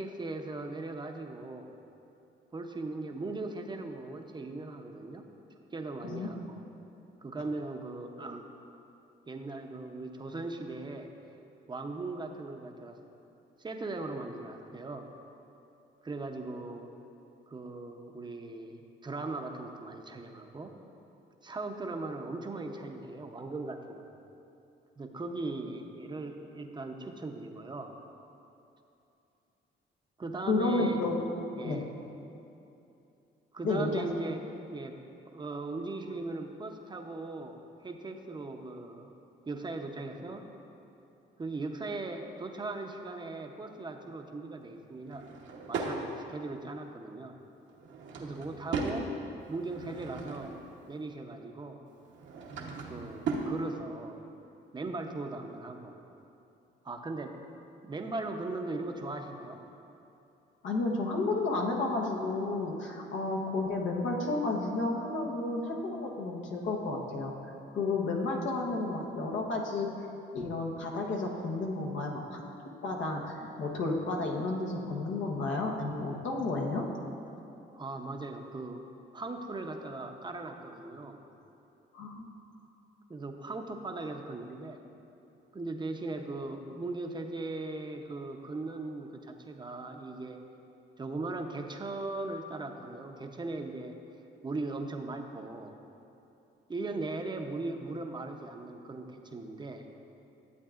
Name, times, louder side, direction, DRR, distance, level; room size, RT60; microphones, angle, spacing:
voice 1, 0.0-1.7 2.5-5.2 5.7-6.6 7.2-8.4 9.3-11.1 11.7-13.0 13.6-15.1 16.0-16.9 17.5-20.7 21.4-24.1 25.0-27.9 30.2-31.0 31.6-31.9 33.5-34.4 34.7-35.0 35.2-39.1 39.5-40.5 41.4-45.3 45.7-47.3 48.2-49.1 49.5-50.6 50.9-51.8 52.9-54.2 54.7-56.0 56.8-57.4 57.8-59.6 77.7-78.8 79.1-81.2 83.1-84.8 85.5-90.4 91.0-93.9 94.4-95.7 96.7-99.9, right 2 dB, 20° right, 4 dB, 0.7 m, -39 dB
voice 2, 30.5-31.2 31.6-31.8 33.6-34.0 60.6-67.3 67.7-69.9 70.3-72.5 72.8-76.8 81.9-82.3, left 3 dB, 70° left, 0 dB, 1.0 m, -31 dB
Drawer open or close / Wood, 45.0-46.0 47.7-49.0 49.5-50.7 52.0-53.5, right 4 dB, 70° right, 1.0 m, -37 dB
12.0 x 7.9 x 2.5 m, 2.8 s
cardioid pair, 90°, 20 cm